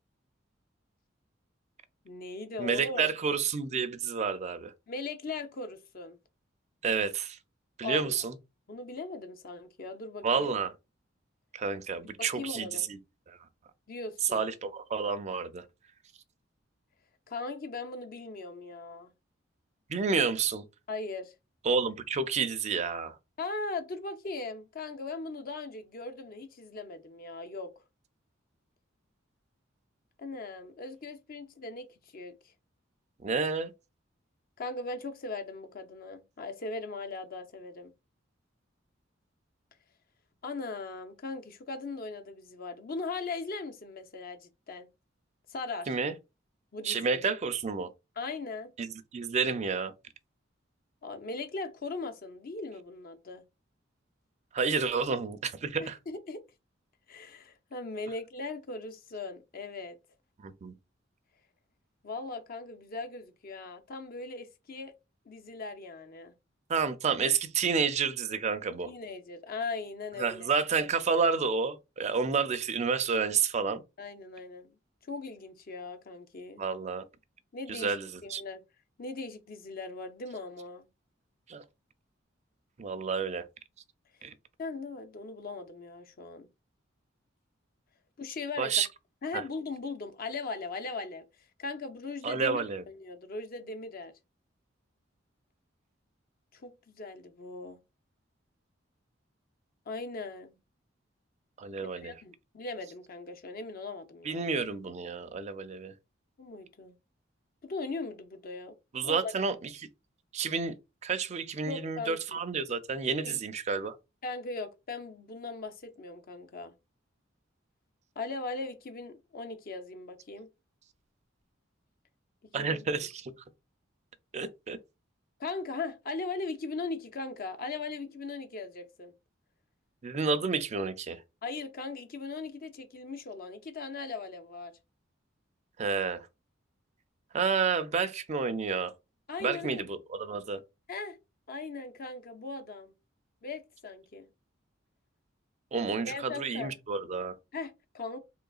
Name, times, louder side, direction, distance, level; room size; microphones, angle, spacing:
voice 1, 2.0-3.1 4.9-6.2 7.8-8.2 8.7-10.5 12.0-12.9 13.9-14.5 17.3-19.1 20.9-21.3 23.4-27.8 30.2-31.9 32.1-32.4 34.6-37.9 40.4-44.9 45.5-45.9 46.7-47.3 48.2-48.7 51.0-53.4 55.8-56.4 57.1-60.0 62.0-64.9 65.3-66.3 68.9-70.5 74.0-74.8 75.1-76.6 77.5-77.9 78.2-78.6 79.0-80.9 84.6-86.5 88.2-88.8 89.2-91.3 91.6-94.1 96.5-97.8 99.9-100.6 101.8-104.4 106.4-106.9 107.6-108.7 109.0-109.3 111.6-112.4 113.2-113.4 114.2-116.7 118.2-120.5 122.4-122.9 125.4-129.1 131.4-134.8 139.3-139.8 140.9-141.2 141.5-142.9 143.4-144.3 146.1-146.7 147.5-148.2, left 3 dB, 50° left, 0.6 m, -39 dB
voice 2, 2.6-4.7 6.8-7.4 7.8-8.4 10.2-10.7 11.5-13.0 13.3-13.4 14.3-15.6 19.9-20.6 21.6-23.2 33.2-33.7 45.9-46.1 46.8-47.9 48.8-49.9 54.5-56.0 60.4-60.7 66.7-68.9 70.2-73.8 76.6-77.0 77.7-78.4 81.5-81.6 82.8-83.4 84.2-84.3 88.6-88.9 89.3-89.4 92.2-92.8 101.6-102.1 104.2-105.9 108.9-109.9 110.3-110.7 111.0-114.0 122.5-123.3 124.3-124.8 130.0-131.2 135.8-136.3 137.3-138.9 139.4-140.6 145.7-147.3, right 5 dB, 35° right, 0.4 m, -30 dB
3.8 x 3.0 x 2.3 m
head